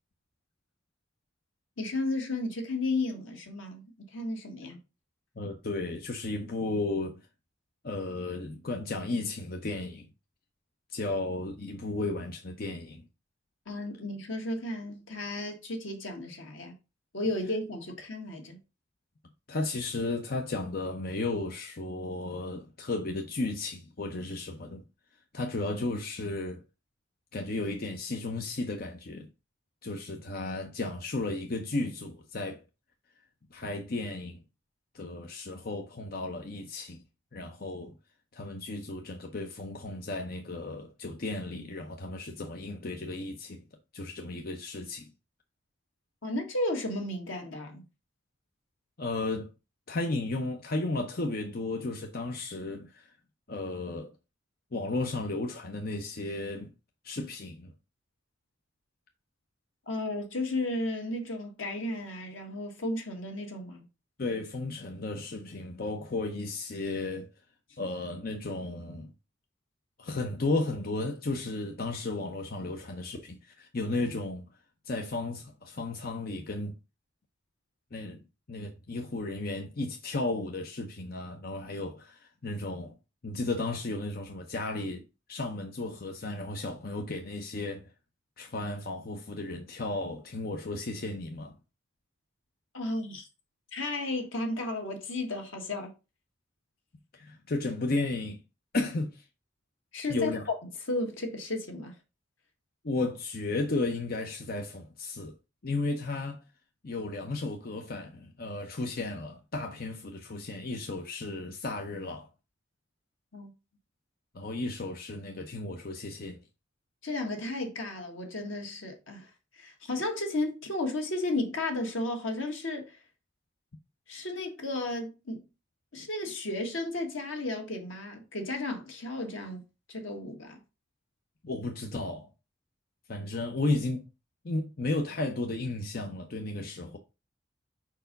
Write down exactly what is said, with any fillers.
你上次说你去看电影了是吗？你看的什么呀？呃，对，就是一部呃关讲疫情的电影，叫《一部未完成的电影》。嗯，你说说看，它具体讲的啥呀？我有一点想去看来着。它其实它讲的没有说特别的剧情或者是什么的，它主要就是感觉有一点戏中戏的感觉，就是它讲述了一个剧组在拍电影的时候碰到了疫情，然后他们剧组整个被封控在那个酒店里，然后他们是怎么应对这个疫情的，就是这么一个事情。哦，那这有什么敏感的？呃，他引用他用了特别多，就是当时呃网络上流传的那些视频。呃，就是那种感染啊，然后封城的那种吗？对封城的视频，包括一些呃那种很多很多，就是当时网络上流传的视频，有那种在方舱方舱里跟那那个医护人员一起跳舞的视频啊，然后还有那种你记得当时有那种什么家里上门做核酸，然后小朋友给那些穿防护服的人跳听我说谢谢你吗？哦，太尴尬了，我记得好像这整部电影是在有两。讽刺这个事情吗？我觉得应该是在讽刺，因为它有两首歌反呃出现了大篇幅的出现，一首是《萨日朗》，嗯，然后一首是那个听我说谢谢你。这两个太尬了，我真的是啊，好像之前听我说谢谢你尬的时候，好像是是那个嗯是那个学生在家里要给妈给家长跳这样这个舞吧。我不知道，反正我已经印没有太多的印象了，对那个时候。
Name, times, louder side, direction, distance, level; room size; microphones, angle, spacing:
voice 1, 1.8-4.8 13.7-16.8 17.1-18.6 46.2-47.8 59.9-63.8 92.7-93.3 93.7-95.9 99.9-100.3 100.9-101.9 113.3-113.5 117.0-119.3 119.6-123.0 124.1-125.5 125.9-129.6 129.9-130.6, left 2 dB, 80° left, 1.8 m, -33 dB
voice 2, 5.4-7.2 7.8-10.1 10.9-13.0 19.5-24.8 25.3-26.6 27.3-29.3 29.8-32.6 33.5-34.4 34.9-37.0 37.3-37.9 38.3-43.6 43.9-45.1 49.0-49.5 49.9-53.1 53.5-54.1 54.7-56.7 57.0-57.7 64.2-67.3 67.8-69.1 70.0-73.4 73.7-74.5 74.8-76.7 77.9-78.2 78.5-83.0 83.2-85.0 85.3-87.9 88.4-91.5 97.1-98.4 98.7-99.2 100.1-100.4 102.8-105.3 105.6-106.4 106.8-112.3 114.3-116.4 131.4-132.3 133.1-134.1 134.4-137.0, left 2 dB, 50° left, 0.7 m, -34 dB
4.9 x 4.6 x 5.2 m
head